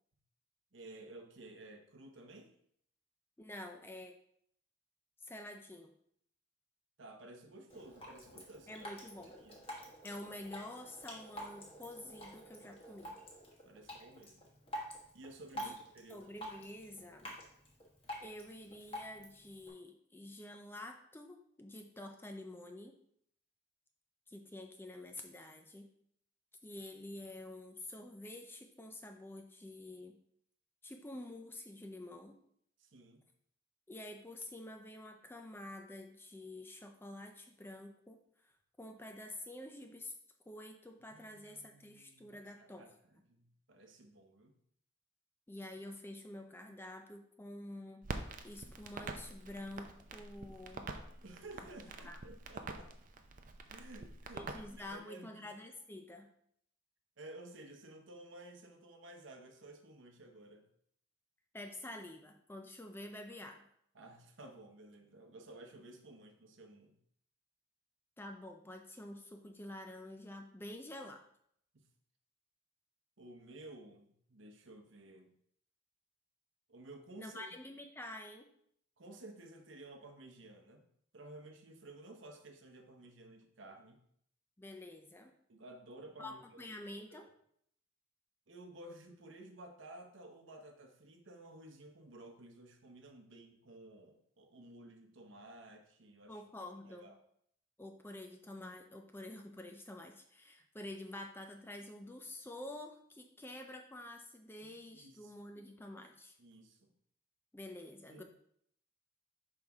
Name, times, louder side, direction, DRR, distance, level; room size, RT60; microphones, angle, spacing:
voice 1, 0.7-2.5 7.0-8.9 9.2-9.7 13.6-14.5 15.1-16.3 32.8-33.3 41.1-44.6 51.2-52.9 53.7-55.5 57.2-60.6 63.9-67.0 71.7-71.9 73.2-75.4 76.7-77.5 79.0-80.8 81.1-84.0 85.5-86.7 87.1-87.3 88.5-96.4 96.8-97.2 104.6-105.3 106.4-106.9 108.1-108.2, right 2 dB, 65° right, 5 dB, 0.9 m, -54 dB
voice 2, 3.4-4.2 5.2-5.9 8.7-9.3 10.0-13.2 15.6-15.7 16.1-17.3 18.2-23.0 24.3-25.9 26.6-30.2 30.8-32.4 33.9-38.2 38.8-40.1 40.5-42.9 45.5-50.9 52.1-52.2 54.3-56.3 61.5-63.7 68.2-71.2 77.2-78.5 84.6-85.3 86.2-87.3 96.3-97.1 97.8-106.4 107.5-108.2, left 1 dB, 10° left, 4 dB, 0.4 m, -48 dB
Drip, 7.7-19.7, equal, 25° left, 1.2 m, -48 dB
Crackle, 48.0-55.0, right 3 dB, 40° right, 0.5 m, -46 dB
6.0 x 4.9 x 3.5 m, 0.69 s
head